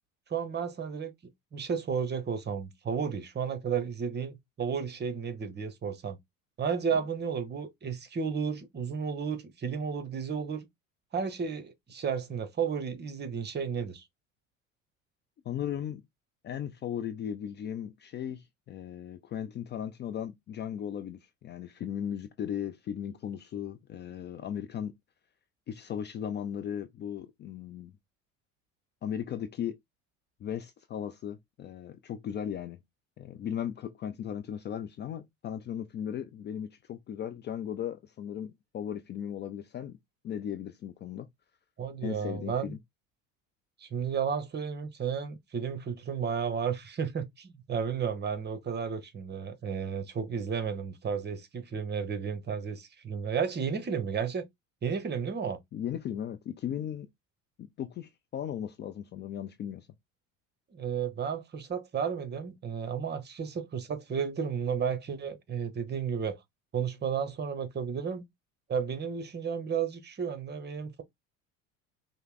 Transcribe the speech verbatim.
Şu an ben sana direkt bir şey soracak olsam, favori, şu ana kadar izlediğin favori şey nedir diye sorsam. Bana cevabın ne olur? Bu eski olur, uzun olur, film olur, dizi olur. Her şey içerisinde favori izlediğin şey nedir? Sanırım en favori diyebileceğim şey e, Quentin Tarantino'dan Django olabilir. Yani filmin müzikleri, filmin konusu, e, Amerikan İç Savaşı zamanları bu hmm, Amerika'daki West havası e, çok güzel yani. E, bilmem Qu- Quentin Tarantino sever misin ama Tarantino'nun filmleri benim için çok güzel. Django da sanırım favori filmim olabilir. Sen ne diyebilirsin bu konuda? Hadi En ya sevdiğin ben film? şimdi yalan söylemeyeyim, senin film kültürün bayağı var. Ya bilmiyorum, ben de o kadar yok şimdi. Ee, çok izlemedim bu tarz eski filmler, dediğim tarz eski filmler. Gerçi yeni film mi? Gerçi yeni film değil mi o? Yeni film, evet. iki bin dokuz falan olması lazım sanırım, yanlış bilmiyorsam. Ee, ben fırsat vermedim. Ee, ama açıkçası fırsat verebilirim. Buna belki e, dediğim gibi konuşmadan sonra bakabilirim. Ya benim düşüncem birazcık şu yönde. Benim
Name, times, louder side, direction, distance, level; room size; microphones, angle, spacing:
voice 1, 0.3-1.1 1.5-6.2 6.6-10.7 11.1-14.0 41.8-42.7 43.8-54.4 54.8-55.6 60.7-66.4 66.7-68.2 68.7-71.0, right 6 dB, 25° right, 1.0 m, -33 dB
voice 2, 15.4-16.0 16.4-24.9 25.7-27.9 29.0-29.8 30.4-32.8 33.2-40.0 40.2-41.3 42.0-42.8 55.7-57.1 57.6-59.9, left 9 dB, 25° left, 0.5 m, -37 dB
5.5 x 2.2 x 3.7 m
figure-of-eight pair, 65°, 40 cm